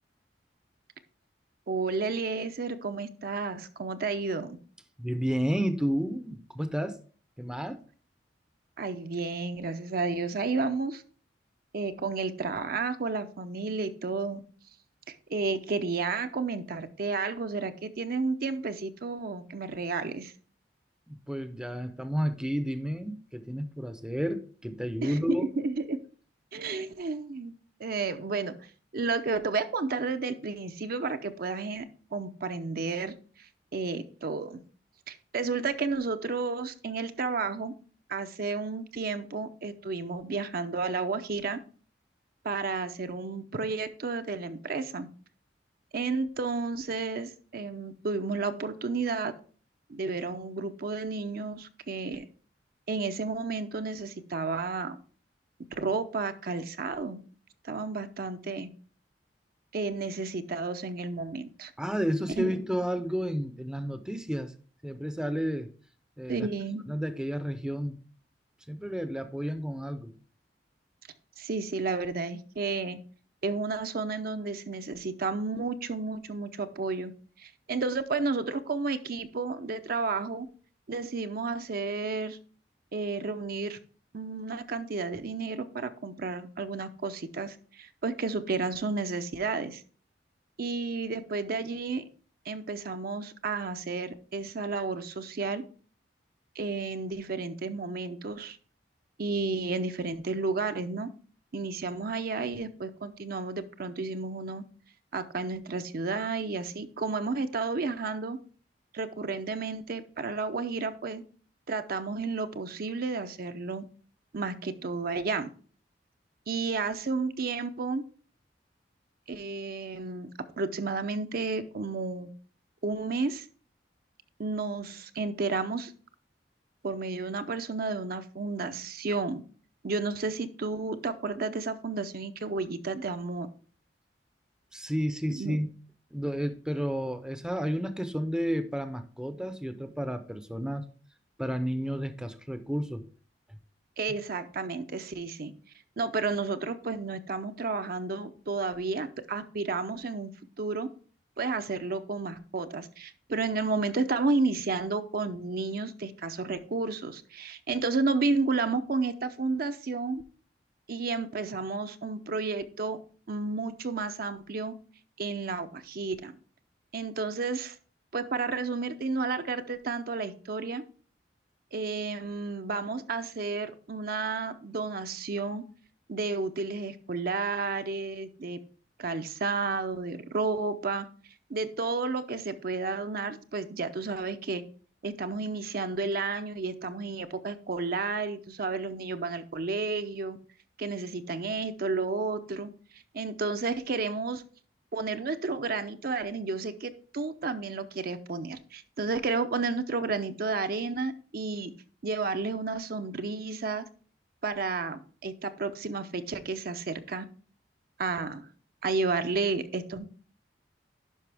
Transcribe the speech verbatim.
Hola Eliezer, ¿cómo estás? ¿Cómo te ha ido? Muy bien, ¿y tú? ¿Cómo estás? ¿Qué más? Ay, bien, gracias a Dios. Ahí vamos eh, con el trabajo, la familia y todo. Eh, quería comentarte algo. ¿Será que tienes un tiempecito que me regales? Pues ya estamos aquí, dime qué tienes por hacer, qué te ayudo. Eh, bueno, lo que te voy a contar desde el principio para que puedas eh, comprender eh, todo. Resulta que nosotros en el trabajo hace un tiempo estuvimos viajando a La Guajira para hacer un proyecto desde la empresa. Entonces, em, tuvimos la oportunidad de ver a un grupo de niños que en ese momento necesitaba ropa, calzado. Estaban bastante eh, necesitados en el momento. Ah, de eso sí he En- visto algo en, en las noticias. Siempre sale eh, las sí, personas de aquella región, siempre le, le apoyan con algo. sí, sí, la verdad es que es una zona en donde se necesita mucho, mucho, mucho apoyo. Entonces, pues nosotros como equipo de trabajo decidimos hacer, eh, reunir una cantidad de dinero para comprar algunas cositas, pues que suplieran sus necesidades. Y después de allí empezamos a hacer esa labor social en diferentes momentos y en diferentes lugares, ¿no? Iniciamos allá y después continuamos, de pronto hicimos uno acá en nuestra ciudad y así, como hemos estado viajando recurrentemente para La Guajira, pues tratamos en lo posible de hacerlo más que todo allá. Y hace un tiempo, eh, aproximadamente como un mes, nos enteramos por medio de una persona de una fundación. Yo no sé si tú te acuerdas de esa fundación y que Huellitas de Amor. Sí, sí, No. sí. Do- eh, Pero esa, hay unas que son de para mascotas y otras para personas, para niños de escasos recursos. Exactamente, sí, sí. No, pero nosotros pues no estamos trabajando todavía, aspiramos en un futuro pues a hacerlo con mascotas, pero en el momento estamos iniciando con niños de escasos recursos. Entonces nos vinculamos con esta fundación y empezamos un proyecto mucho más amplio en La Guajira. Entonces, pues para resumirte y no alargarte tanto la historia, em, vamos a hacer una donación de útiles escolares, de calzado, de ropa, de todo lo que se pueda donar. Pues ya tú sabes que estamos iniciando el año y estamos en época escolar y tú sabes, los niños van al colegio, que necesitan esto, lo otro. Entonces queremos poner nuestro granito de arena y yo sé que tú también lo quieres poner. Entonces queremos poner nuestro granito de arena y llevarles unas sonrisas para esta próxima fecha que se acerca a, a llevarle estos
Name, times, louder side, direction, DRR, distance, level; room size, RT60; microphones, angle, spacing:
voice 1, 1.7-4.6 8.8-11.0 11.7-14.4 15.3-20.3 25.0-26.0 26.5-27.5 27.8-28.5 28.9-31.8 32.1-33.1 33.7-34.6 35.1-37.7 38.1-41.6 42.4-45.1 45.9-49.3 49.9-52.2 52.9-55.0 55.7-57.2 57.6-58.7 59.7-61.7 62.4-62.5 66.3-66.8 71.4-73.0 73.4-77.1 77.4-80.5 80.9-82.4 82.9-83.8 84.1-89.8 90.6-92.0 92.5-95.6 96.6-98.6 99.2-101.1 101.5-104.6 105.1-108.4 108.9-111.2 111.7-113.8 114.3-115.5 116.5-118.0 119.3-120.3 120.6-122.3 122.8-123.5 124.4-125.9 126.8-129.4 129.8-133.5 135.4-135.6 144.0-145.5 146.0-150.3 150.6-150.9 151.4-160.2 160.9-163.0 163.3-164.7 165.2-166.3 166.9-167.7 168.1-170.8 171.7-175.6 176.1-178.6 179.0-181.1 181.5-184.6 185.0-190.4 190.8-192.7 193.1-194.4 194.9-201.7 202.0-203.8 204.4-207.3 208.0-208.5 208.8-210.1, right 4 dB, 55° right, 10 dB, 0.6 m, -32 dB
voice 2, 5.0-7.0 7.4-7.8 21.1-25.4 61.8-64.5 64.8-65.7 66.2-66.5 66.9-68.0 68.7-70.1 134.7-135.7 136.1-140.9 141.4-143.0, equal, 5° right, 9 dB, 0.6 m, -31 dB
11.0 x 5.4 x 3.4 m, 0.41 s
head